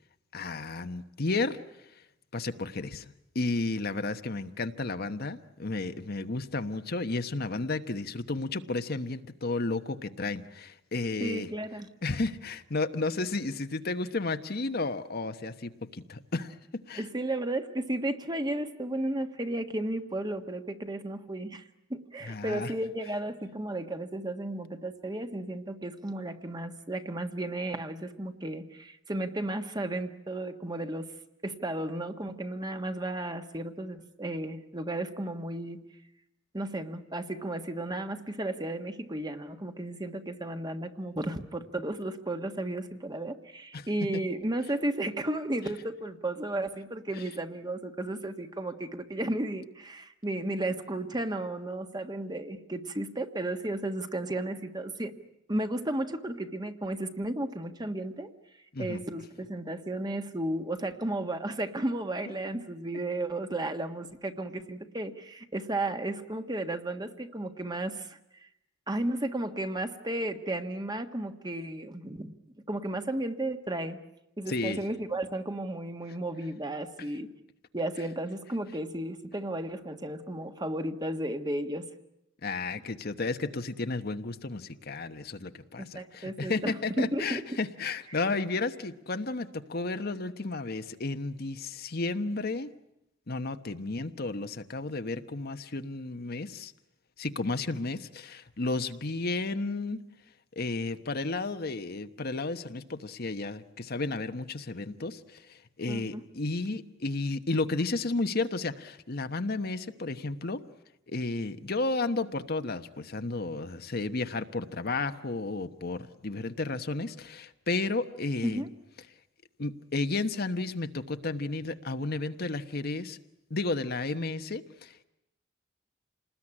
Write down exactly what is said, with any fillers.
Antier pasé por Jerez. Y la verdad es que me encanta la banda, me, me gusta mucho y es una banda que disfruto mucho por ese ambiente todo loco que traen. Sí, Eh, claro. no, no sé si, si te guste Machín o, o sea así poquito. Sí, la verdad es que sí. De hecho, ayer estuve en una feria aquí en mi pueblo, pero ¿qué crees? No fui. Pero sí he Ah, llegado así como de que a veces hacen moquetas ferias y siento que es como la que más, la que más viene, a veces como que se mete más adentro de, como de los estados, ¿no? Como que no nada más va a ciertos eh, lugares como muy, no sé, ¿no? Así como decir, nada más pisa la Ciudad de México y ya, ¿no? Como que sí siento que esa banda anda como por, por todos los pueblos habidos y por haber. Y no sé si sea como mi gusto culposo o así, porque mis amigos o cosas así, como que creo que ya ni, ni, ni la escuchan o no saben de que existe, pero sí, o sea, sus canciones y todo. Sí, me gusta mucho porque tiene, como dices, tiene como que mucho ambiente. Eh, ujú. sus presentaciones, su, o sea, cómo va, o sea, cómo bailan sus videos, la, la música, como que siento que esa es como que de las bandas que como que más, ay, no sé, como que más te, te anima, como que, como que más ambiente trae. Y sus canciones Sí, igual son como muy, muy movidas y, y así. Entonces, como que sí, sí tengo varias canciones como favoritas de, de ellos. ah, qué chido. Es que tú sí tienes buen gusto musical, eso es lo que pasa. Exacto, es eso. No, y vieras que cuando me tocó verlos la última vez, en diciembre. No, no, te miento, los acabo de ver como hace un mes. Sí, como hace un mes. Los vi en eh, para el lado de, para el lado de San Luis Potosí, allá, que saben haber muchos eventos. eh, Ujú. y, y- y lo que dices es muy cierto. O sea, la banda M S, por ejemplo. Eh, yo ando por todos lados, pues ando, sé viajar por trabajo o por diferentes razones, pero eh, Ujú. m- ella en San Luis me tocó también ir a un evento del ajedrez, digo, de la M S,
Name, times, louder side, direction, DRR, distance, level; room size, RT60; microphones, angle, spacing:
voice 1, 0.3-1.6 2.3-3.0 3.3-11.5 12.0-16.6 16.9-17.0 22.2-22.7 43.7-43.9 44.1-44.2 47.1-47.2 58.7-59.0 74.5-74.8 82.4-92.7 93.3-96.7 97.2-100.0 100.6-110.6 111.1-118.6 119.6-123.2 123.5-125.1, left 3 dB, 55° left, 9 dB, 1.1 m, -32 dB
voice 2, 11.2-11.9 16.9-31.1 31.4-35.8 36.5-55.1 55.5-58.3 58.8-68.2 68.9-72.3 72.7-74.0 74.4-77.3 77.7-81.9 85.8-87.6 105.9-106.2 118.4-118.7, right 1 dB, 20° right, 7 dB, 1.5 m, -34 dB
28.0 x 20.0 x 10.0 m, 0.85 s
head